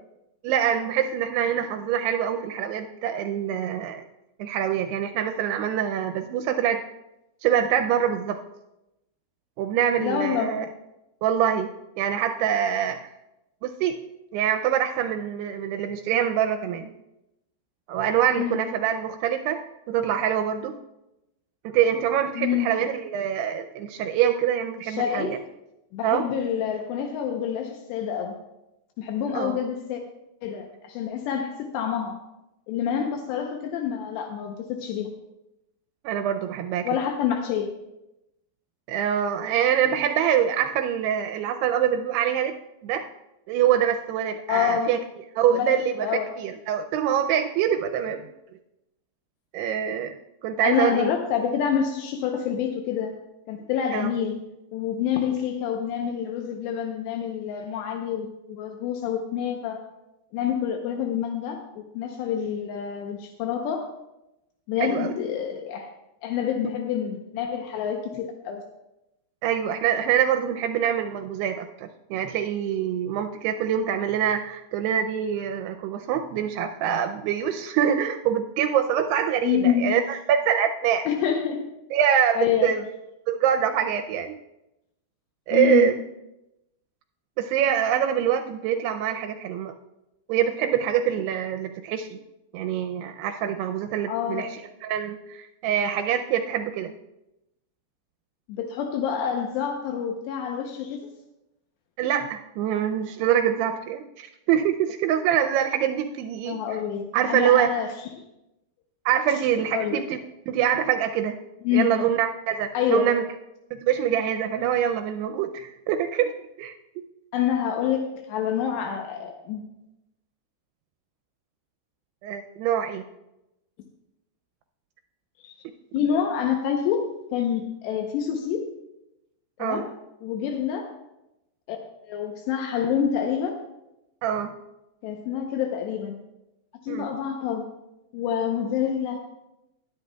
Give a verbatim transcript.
لا انا بحس ان احنا هنا حظنا حلو قوي في الحلويات بتاع ال- الحلويات. يعني احنا مثلا عملنا بسبوسه طلعت شبه بتاعت بره بالظبط. لا وبنعمل والله. آه، والله يعني حتى بصي يعني يعتبر احسن من من اللي بنشتريها من بره كمان. وانواع الكنافه بقى المختلفه بتطلع حلوه برضو. انت انت عموما بتحبي الحلويات امم ال- الشرقيه وكده، يعني بتحبي الشرقية. الحلويات. بحب اه. ال- الكنافة والجلاش السادة أوي. بحبهم أوي اه. بجد السادة، عشان بحس أنا بحس بطعمها. اللي مليان مكسرات وكده ما لا ما بتبسطش بيها. انا برضو بحبها ولا كده. حتى المحشية. اه انا بحبها. عارفه ال- العسل الابيض اللي بيبقى عليها ده ده هو ده، بس هو اللي يبقى فيها اه كتير، او ده اللي ماسك يبقى فيها اه. كتير، او طول ما هو فيها كتير يبقى تمام. آه كنت عايزه انا اقول ايه. جربت قبل كده اعمل صوص الشوكولاته في البيت وكده. كان طلع اه. جميل. وبنعمل كيكه وبنعمل رز بلبن وبنعمل ام علي وبسبوسه وكنافه. بنعمل كل- كنافه بالمانجا وكنافه بال- بالشوكولاته. حلو بجد قوي. آه، يعني احنا بيت بنحب نعمل حلويات كتير قوي. ايوه احنا احنا هنا برضو بنحب نعمل مخبوزات اكتر. يعني تلاقي مامتي كده كل يوم تعمل لنا، تقول لنا دي آه، كرواسون، دي مش عارفه بريوش وبتجيب وصفات ساعات غريبه، يعني انا بنسى الاسماء. هي ايوه. بت بتجرب حاجات يعني. امم آه، بس هي اغلب الوقت بيطلع معاها الحاجات حلوه. وهي بتحب الحاجات ال- اللي بتتحشي. يعني عارفه المخبوزات اللي اه بنحشي مثلا آه، حاجات هي بتحب كده. بتحطوا بقى الزعتر وبتاع على الوش وكده. لا مش لدرجه زعتر يعني. مش كده، بس احنا الحاجات دي بتيجي طب ايه، هقول لك عارفه انا اللي هو، انا في. عارفه انت الحاجات هقول دي لك. بت... انت قاعده فجاه كده، يلا امم نقوم نعمل كذا نقوم ايوه. نعمل كذا، ما بتبقاش مجهزه، فاللي هو يلا بالموجود. انا هقول لك على نوع آه، آه، نوع ايه؟ في نوع انا اكلته. كان آه، فيه سوسيس. تمام. اه. وجبنه. آه، واسمها حلوم تقريبا. اه. كان اسمها كده تقريبا. حاطين مم. بقى زعتر وموتزاريلا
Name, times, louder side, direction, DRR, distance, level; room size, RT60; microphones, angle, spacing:
voice 1, 0.4-4.0 4.4-6.8 7.4-8.4 9.6-10.7 11.2-11.7 12.0-13.1 13.6-14.0 14.3-16.9 17.9-19.6 19.9-20.8 21.7-25.4 26.0-26.2 29.3-29.6 36.1-36.9 38.9-42.6 42.8-43.1 43.5-45.0 45.4-46.1 46.4-48.2 49.5-50.1 50.4-51.1 53.9-54.1 64.8-65.1 69.4-81.1 81.9-82.8 83.3-84.4 85.5-86.0 87.4-89.7 90.3-92.2 92.5-97.0 102.0-106.6 107.1-107.8 109.1-110.2 110.5-111.4 111.7-113.2 113.8-117.0 122.2-123.0 129.6-129.8 134.2-134.5 136.9-137.1, right 9 dB, 80° right, 6 dB, 2.5 m, -25 dB
voice 2, 10.0-10.5 18.3-18.6 22.4-22.7 24.8-25.3 25.9-28.3 29.0-30.0 30.4-32.2 32.7-35.1 36.8-37.7 44.5-44.9 45.5-46.3 50.6-53.1 53.5-54.4 54.7-59.8 60.3-63.8 64.7-65.9 66.2-68.6 79.4-79.9 81.1-81.6 82.3-82.7 85.5-85.9 94.1-94.5 98.5-101.0 106.5-107.9 109.7-110.0 111.6-111.9 112.7-113.1 117.3-119.6 125.4-125.5 125.9-127.0 127.3-128.6 129.6-129.9 130.2-130.9 131.7-131.8 132.1-133.6 135.0-136.2 136.8-137.7 138.1-139.2, left 8 dB, 80° left, 3 dB, 2.9 m, -27 dB
20.0 x 10.0 x 2.3 m, 0.91 s
omnidirectional pair, 4.9 m